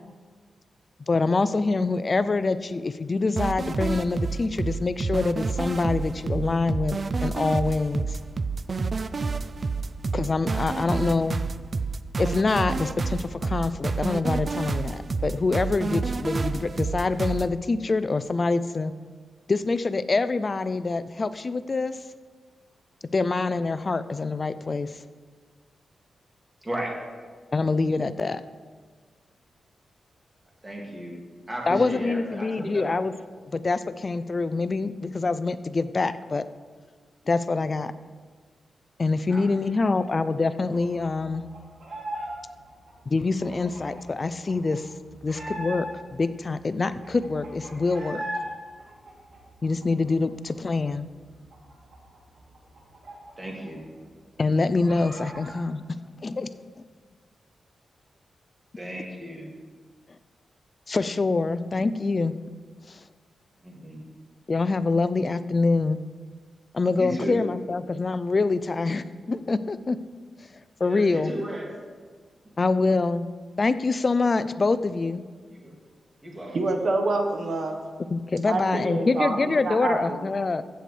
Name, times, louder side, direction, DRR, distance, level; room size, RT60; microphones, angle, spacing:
voice 1, 1.1-8.1 10.1-11.4 12.2-18.9 19.5-22.0 23.1-25.0 27.5-28.4 31.7-33.1 33.5-36.4 37.3-37.9 39.0-41.4 43.1-44.9 45.2-45.9 46.1-48.2 49.6-51.1 54.4-55.8 56.2-56.5 60.9-62.4 62.9-63.0 64.5-66.0 66.7-70.0 70.8-71.3 72.6-73.2 73.6-75.2 78.1-80.6, left 3 dB, 35° left, 13 dB, 0.4 m, -25 dB
sound 1, 3.4-17.5, right 4 dB, 40° right, 0.3 m, -29 dB
voice 2, 10.7-11.1 26.6-26.9 30.6-31.2 31.5-32.9 39.3-39.8 53.4-53.8 58.8-59.5 63.6-64.0 66.9-67.4 70.8-71.7 72.6-72.7 75.5-75.8 76.2-76.5, equal, 20° right, -2 dB, 2.3 m, -35 dB
sound 2, 40.7-42.3 42.6-46.1 46.5-46.6 46.8-48.4 48.8-50.5 50.8-50.9 51.2-53.7 54.0-54.1 54.4-55.6, right 1 dB, 90° right, 2.9 m, -39 dB
voice 3, 76.5-77.8 78.5-80.2, right 2 dB, 60° right, 4 dB, 1.2 m, -27 dB
15.5 x 6.8 x 3.3 m, 1.5 s
wide cardioid pair, 110°, 0 cm